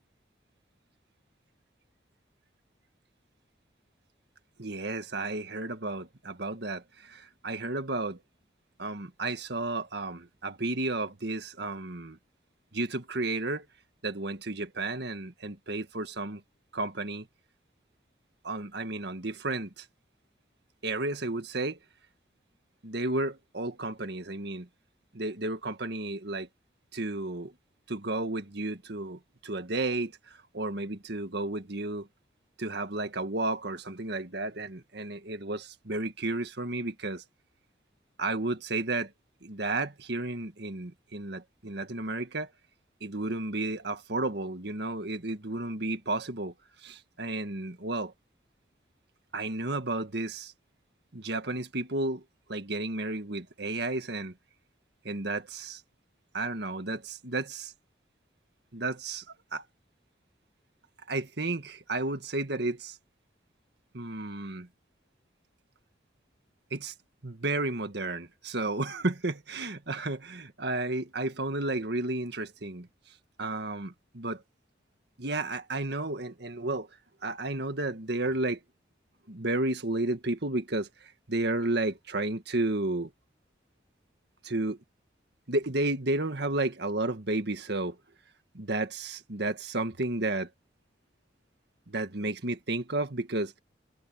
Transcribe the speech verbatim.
Yes, I heard about about that. I heard about um I saw um a video of this um YouTube creator that went to Japan and and paid for some company on, I mean, on different areas, I would say. They were all companies. I mean, they, they were company like to to go with you to to a date, or maybe to go with you to have like a walk or something like that. And and it, it was very curious for me, because I would say that that here in in in, Lat- in Latin America, it wouldn't be affordable. You know, it, it wouldn't be possible. And well, I knew about this Japanese people like getting married with A Is, and and that's, I don't know, that's that's that's I I think I would say that it's mm, it's very modern. So I I found it like really interesting. Um, but yeah, I, I know, and and well, I, I know that they are like very isolated people, because they are like trying to to they, they they don't have like a lot of babies. So that's that's something that that makes me think of, because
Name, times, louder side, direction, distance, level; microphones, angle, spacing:
voice 1, 4.6-8.2 8.8-12.2 12.7-13.7 14.0-16.4 16.7-17.3 18.4-19.9 20.8-21.8 22.8-24.7 25.1-26.5 26.9-27.5 27.9-32.1 32.6-37.2 38.2-39.1 39.4-42.5 43.0-46.5 46.8-48.1 49.3-50.5 51.1-52.2 52.5-54.3 55.0-55.8 56.3-57.7 58.7-59.2 59.5-59.6 61.1-63.0 63.9-64.7 66.7-66.9 67.2-72.9 73.4-74.4 75.2-76.9 77.2-78.6 79.3-83.1 84.4-84.8 85.5-88.0 88.5-90.5 91.9-93.5, right 2 dB, 65° right, 1.8 m, -32 dB
head